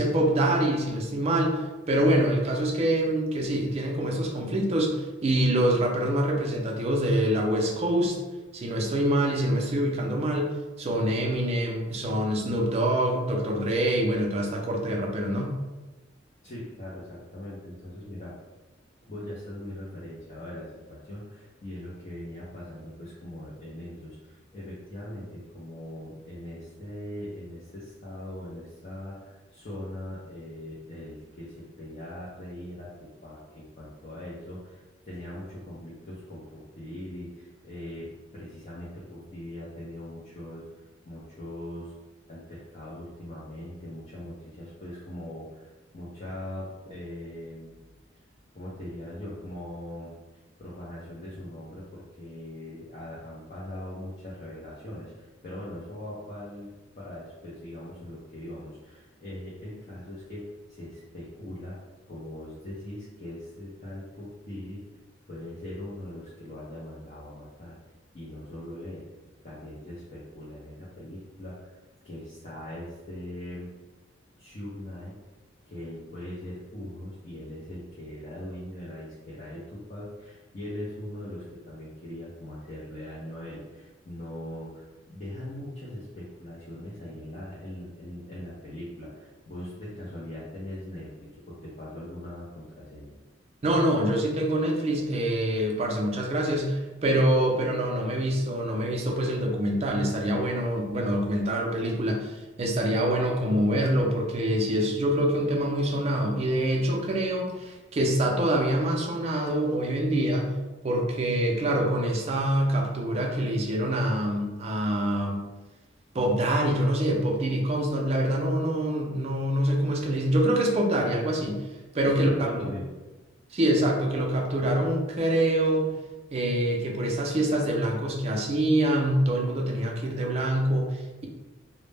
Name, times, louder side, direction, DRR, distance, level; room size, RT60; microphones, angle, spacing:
voice 1, 0.0-8.2 8.5-15.6 93.6-110.6 110.8-115.4 116.1-121.6 121.9-122.7 123.5-125.9 126.3-131.3, right 1 dB, 35° right, 0 dB, 0.4 m, -25 dB
voice 2, 16.4-18.3 19.1-41.9 42.3-47.7 48.5-50.1 50.6-61.8 62.1-64.8 65.3-67.8 68.1-69.0 69.4-73.7 74.4-75.2 75.7-93.2 122.1-122.9, left 1 dB, 40° left, -8 dB, 0.5 m, -40 dB
2.1 x 2.0 x 3.2 m, 1.2 s
head